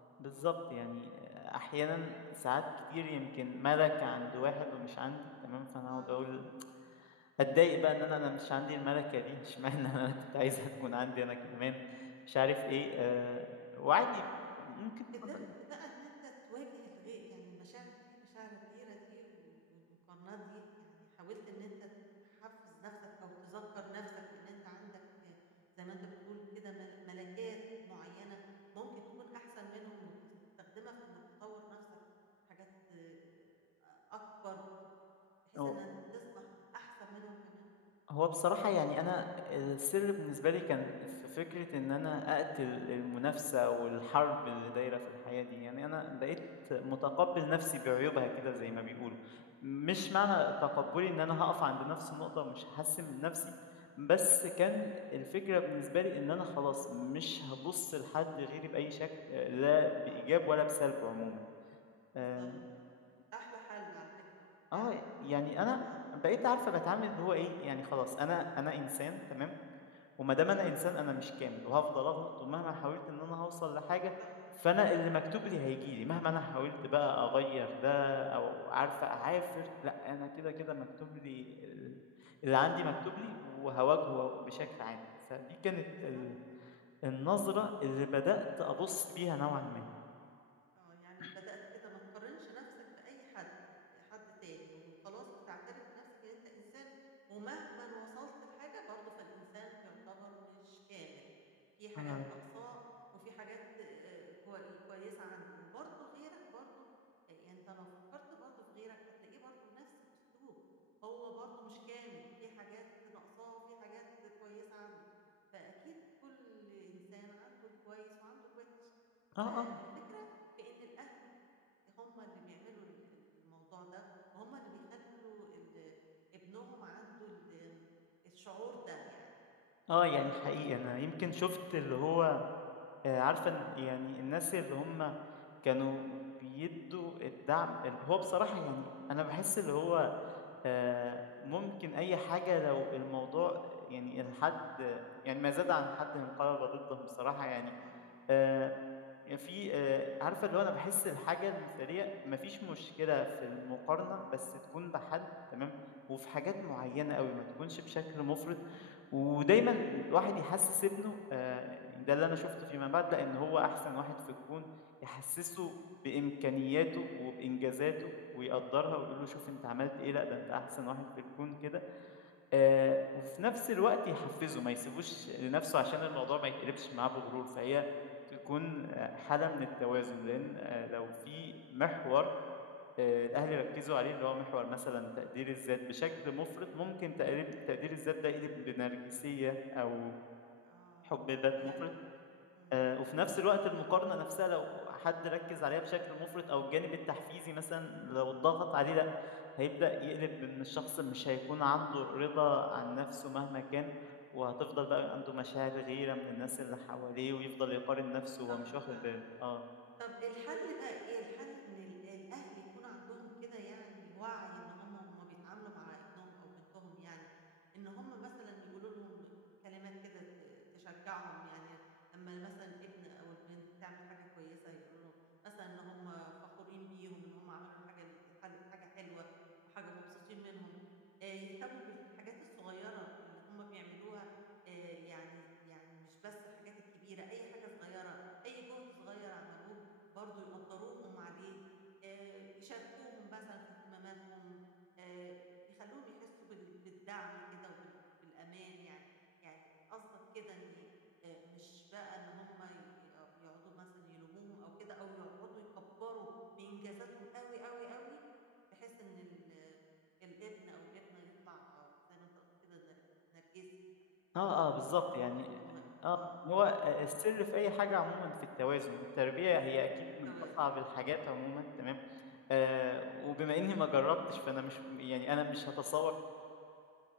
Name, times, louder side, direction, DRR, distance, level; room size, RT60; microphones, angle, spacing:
voice 1, 0.2-2.2 2.4-2.6 2.9-6.4 7.4-13.5 13.7-14.2 14.7-15.4 35.5-35.7 38.1-40.9 41.3-46.4 46.7-53.3 54.0-61.4 62.1-62.6 64.7-65.9 66.1-69.5 70.2-74.1 74.6-82.0 82.2-85.0 85.3-86.3 87.0-89.8 91.2-91.3 102.0-102.2 119.4-119.8 129.9-132.4 133.0-135.1 135.6-140.3 140.6-147.7 148.3-148.7 149.3-154.4 154.7-155.7 156.1-164.1 164.5-164.7 165.0-165.8 166.0-172.1 172.5-177.8 178.3-182.3 183.0-190.1 191.0-191.9 192.7-199.1 199.6-203.9 204.3-209.6 264.3-265.5 266.0-266.2 266.4-268.3 268.6-272.0 272.5-276.1, left 8 dB, 70° left, 9 dB, 0.8 m, -35 dB
voice 2, 15.1-21.9 22.2-24.9 25.2-25.4 25.8-28.4 28.7-28.9 29.2-30.1 30.6-31.8 32.5-33.5 33.8-34.6 35.4-37.7 46.0-46.2 60.1-60.2 62.2-62.5 63.3-64.1 64.4-65.0 65.8-66.0 74.2-74.3 83.0-83.2 86.1-86.2 87.1-87.4 90.7-93.5 93.9-96.9 97.3-101.3 101.8-102.8 103.1-106.8 107.3-110.5 111.0-115.0 115.5-115.9 116.2-118.7 119.5-120.3 120.6-121.3 122.0-124.0 124.3-125.9 126.3-127.9 128.2-129.3 130.1-130.7 147.8-147.9 165.6-165.9 186.1-186.3 190.6-191.2 191.6-191.8 192.5-192.9 193.3-193.4 208.5-208.6 208.9-209.0 210.0-217.3 217.7-219.3 219.6-221.8 222.1-225.1 225.4-226.3 226.6-229.3 229.7-230.7 231.2-234.3 234.6-239.8 240.1-241.6 242.0-244.6 245.0-247.9 248.2-249.0 249.4-250.1 250.3-250.8 251.2-256.3 256.6-258.2 258.7-259.8 260.2-262.9 263.3-263.7 264.9-266.4 267.1-267.2 270.2-270.5 271.9-272.0, right 4 dB, 80° right, 2 dB, 1.6 m, -52 dB
12.5 x 5.9 x 7.4 m, 2.4 s
cardioid pair, 90°, 30 cm